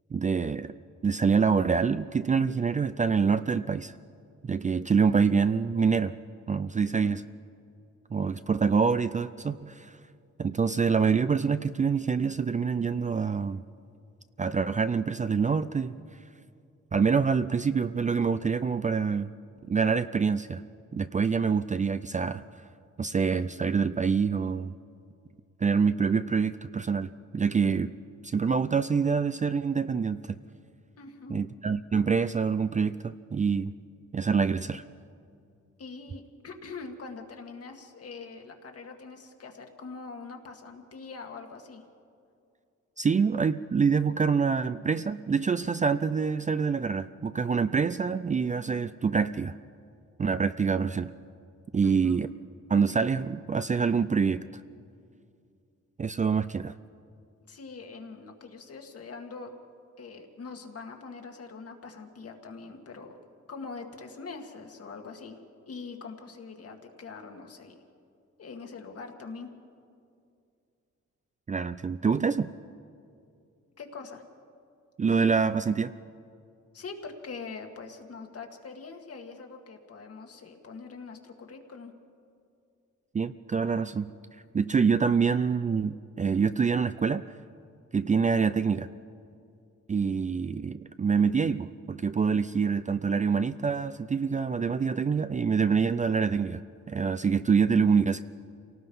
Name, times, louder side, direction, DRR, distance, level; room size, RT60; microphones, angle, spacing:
voice 1, 0.1-0.7 1.0-3.9 4.4-6.1 6.5-7.2 8.1-9.9 10.4-13.6 14.4-15.9 16.9-19.3 19.7-20.6 20.9-22.4 23.0-24.7 25.6-27.9 28.2-30.4 31.3-33.7 34.1-34.8 43.0-49.5 50.2-51.1 51.7-52.3 52.7-54.4 56.0-56.7 71.5-72.5 75.0-75.9 83.1-84.1 84.5-87.2 87.9-88.9 89.9-96.6 96.9-98.2, right 5 dB, 25° right, 12 dB, 0.4 m, -26 dB
voice 2, 31.0-31.4 35.8-41.9 51.8-52.2 57.5-59.5 60.0-63.2 63.5-65.4 65.7-67.8 68.4-69.5 73.8-74.2 76.7-81.9, left 4 dB, 55° left, 3 dB, 2.0 m, -43 dB
28.0 x 18.5 x 5.5 m, 2.5 s
cardioid pair, 120°, 29 cm